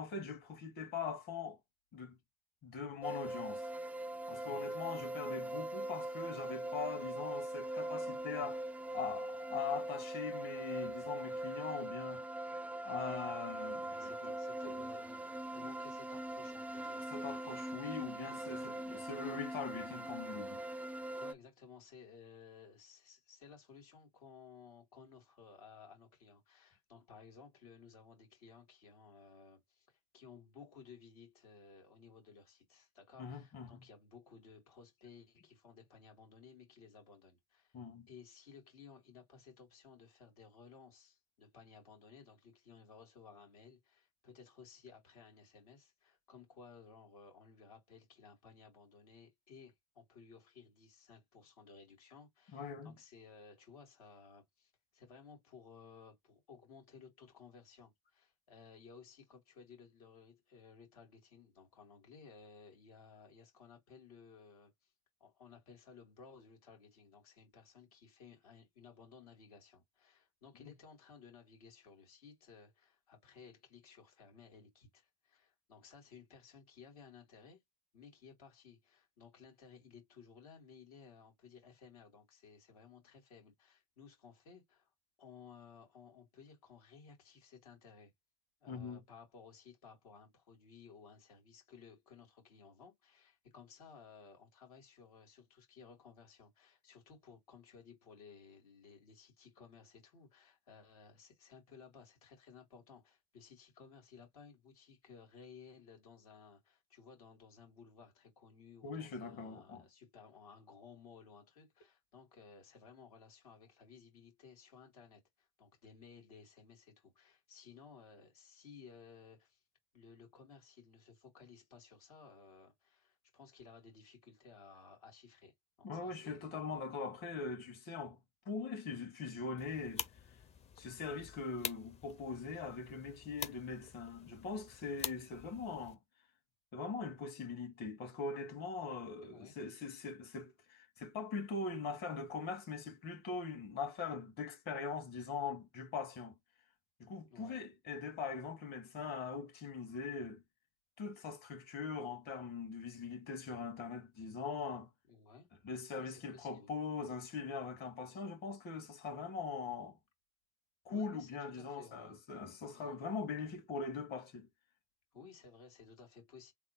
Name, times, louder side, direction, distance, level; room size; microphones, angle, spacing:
voice 1, 0.0-1.6 1.9-2.2 2.6-3.7 4.3-8.6 8.9-12.2 12.8-14.3 14.6-14.8 15.6-15.7 17.1-20.6 33.2-33.8 37.7-38.1 52.5-52.9 88.7-89.0 108.8-109.9 125.8-128.2 128.5-130.1 130.8-136.0 136.7-146.4 147.0-150.4 151.0-154.9 155.6-160.0 160.9-164.5, left 5 dB, 55° left, 1.9 m, -42 dB
sound 1, 3.0-21.3, right 1 dB, 10° right, 0.3 m, -41 dB
voice 2, 4.4-4.8 13.8-17.1 18.5-18.8 21.2-37.8 38.1-64.9 65.2-77.6 77.9-84.9 85.2-88.1 88.6-119.6 119.9-125.5 125.8-126.4 126.7-126.8 139.2-139.6 147.3-147.6 155.1-155.5 155.9-156.7 160.9-162.2 162.7-163.0 165.1-166.5, left 5 dB, 85° left, 2.2 m, -58 dB
sound 2, 129.6-136.0, left 8 dB, 35° left, 0.6 m, -47 dB
3.5 x 2.0 x 4.0 m
hypercardioid pair, 75°, 19 cm